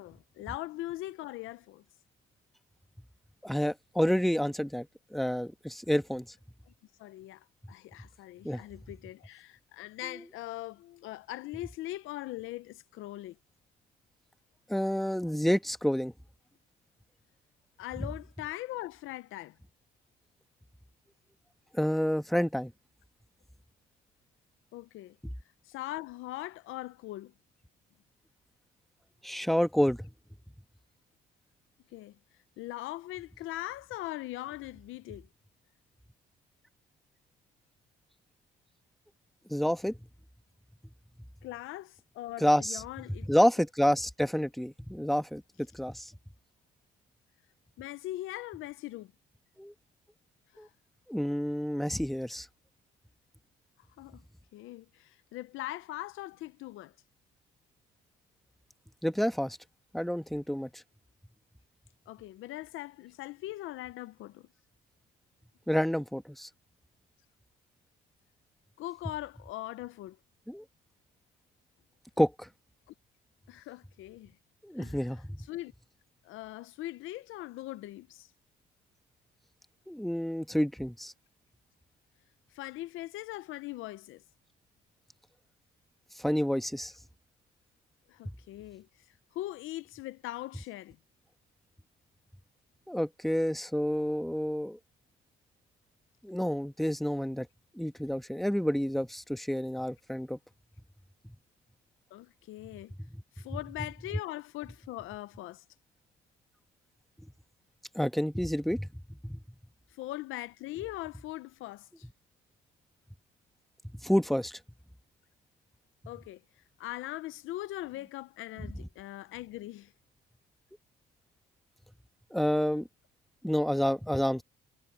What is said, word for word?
Loud music or earphones? I have already answered that. Uh, it's earphones. Sorry, yeah, yeah. Sorry, Yeah. I repeated. And then uh, uh, early sleep or late scrolling? Uh, jet scrolling. Alone time or friend time? Uh, friend time. Okay. Sour hot or cold? Shower cold. Okay. Laugh in class or yawn in meeting? Laugh it. Class or Class. yawn in Laugh meeting? with class. Definitely. Laugh it with class. Messy hair or messy room? Mm, messy hairs. Okay. Reply fast or think too much? Reply fast. I don't think too much. Okay. Mirror self- selfies or random photos? Random photos. Cook or order food? Cook. Okay. Yeah. Sweet, uh, sweet dreams or no dreams? Mm, sweet dreams. Funny faces or funny voices? Funny voices. Okay. Who eats without sharing? Okay, so no, there's no one that eat without sharing. Everybody loves to share in our friend group. Okay. Phone battery or food for, uh, first? Uh, can you please repeat? Phone battery or food first? Food first. Okay. Alarm snooze or wake up energy uh, angry? Um, no, alarm, alarm.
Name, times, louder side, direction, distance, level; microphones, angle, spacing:
voice 1, 0.0-1.8 7.0-13.4 17.8-19.6 24.7-25.2 25.7-27.3 31.9-32.2 32.6-35.3 41.4-43.3 47.8-49.1 50.5-50.7 54.0-54.2 54.5-56.9 62.1-64.5 68.8-70.2 72.9-73.0 73.5-74.3 74.8-75.0 75.5-75.7 76.2-78.3 82.5-84.2 88.1-88.9 89.3-91.0 102.1-102.9 103.4-105.6 109.9-112.1 116.1-116.4 116.8-119.9, left 16 dB, 90° left, 0.7 m, -41 dB
voice 2, 3.4-4.9 5.1-6.3 8.4-8.6 10.0-10.2 14.7-16.1 18.0-18.1 21.7-22.7 29.2-30.1 39.5-40.0 42.4-42.8 43.3-45.4 45.7-46.1 49.6-49.7 50.6-50.7 51.1-52.5 59.0-59.6 59.9-60.8 65.7-66.5 70.5-70.6 72.2-72.5 74.6-75.4 79.9-81.1 86.2-86.9 88.2-88.3 92.9-94.8 96.2-97.5 97.7-100.4 103.1-103.2 107.9-108.9 109.2-109.4 114.0-114.6 118.6-118.7 122.3-122.9 123.4-124.4, equal, ahead, 1.3 m, -29 dB
cardioid pair, 90°, 20 cm